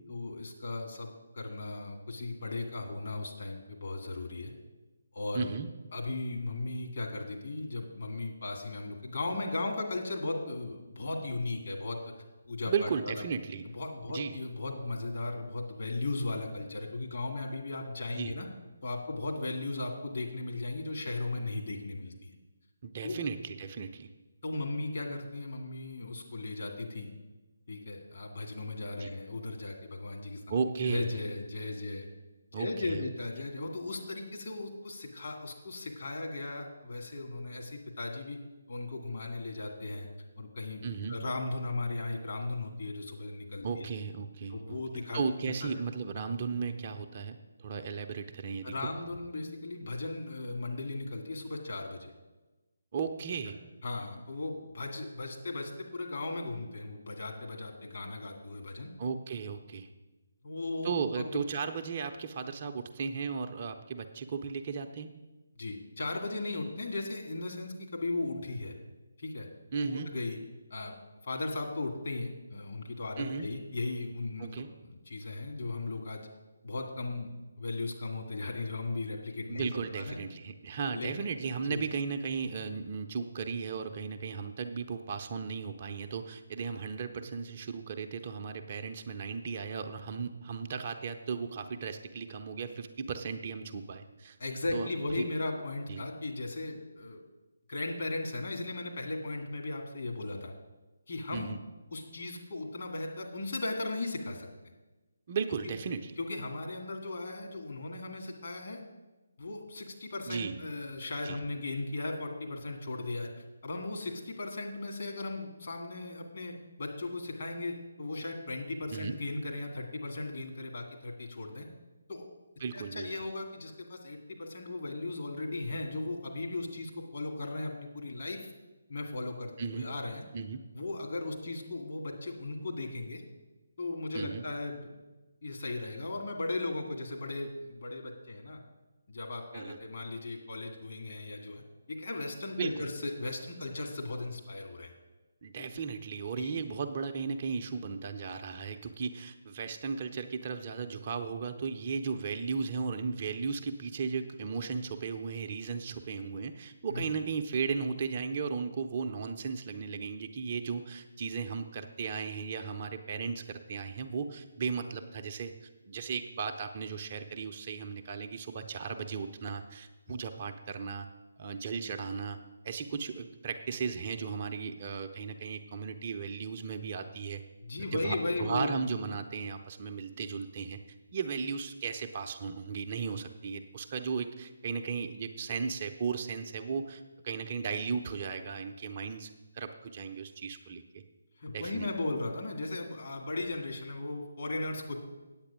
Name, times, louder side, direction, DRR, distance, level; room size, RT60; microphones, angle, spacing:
voice 1, 0.1-4.5 5.1-5.5 5.9-12.0 12.5-13.2 13.7-18.5 18.8-22.3 23.0-23.2 24.4-27.1 27.7-30.5 30.9-32.1 32.6-38.4 38.7-40.1 40.4-43.9 44.5-45.2 48.6-52.1 53.8-58.9 60.4-61.4 65.6-68.8 69.2-69.5 69.8-70.4 70.7-70.9 71.2-76.2 76.6-77.3 77.6-80.2 80.9-81.1 81.6-81.9 94.4-97.2 97.7-100.5 101.1-101.5 101.9-104.5 105.6-105.7 106.2-108.8 109.4-113.3 113.6-121.7 122.1-122.3 122.7-128.5 128.9-130.2 130.7-133.2 133.8-134.9 135.4-138.6 139.1-141.6 141.9-144.9 145.6-145.7 146.4-146.6 156.9-157.0 177.6-178.8 191.4-195.0, left 2 dB, 45° left, 0 dB, 2.1 m, -37 dB
voice 2, 5.3-5.7 12.7-13.7 14.1-14.4 18.1-18.4 22.8-24.1 29.0-29.1 30.5-31.2 32.5-33.1 40.8-41.2 43.6-44.8 45.1-48.9 52.9-53.6 59.0-59.9 60.8-65.1 69.7-70.1 73.2-73.5 74.4-74.7 79.5-94.4 94.7-94.9 95.2-95.3 95.9-96.0 101.3-101.6 105.3-106.1 110.3-110.6 111.2-111.4 118.9-119.1 122.6-123.1 129.6-129.9 130.3-130.6 134.1-134.4 139.5-139.8 142.6-142.9 145.4-171.1 171.4-172.4 172.6-177.4 177.9-180.8 181.1-189.3 189.5-191.0 191.5-191.9, right 5 dB, 35° right, 5 dB, 0.6 m, -35 dB
8.9 x 8.4 x 6.1 m, 1.1 s
figure-of-eight pair, 145°, 0 cm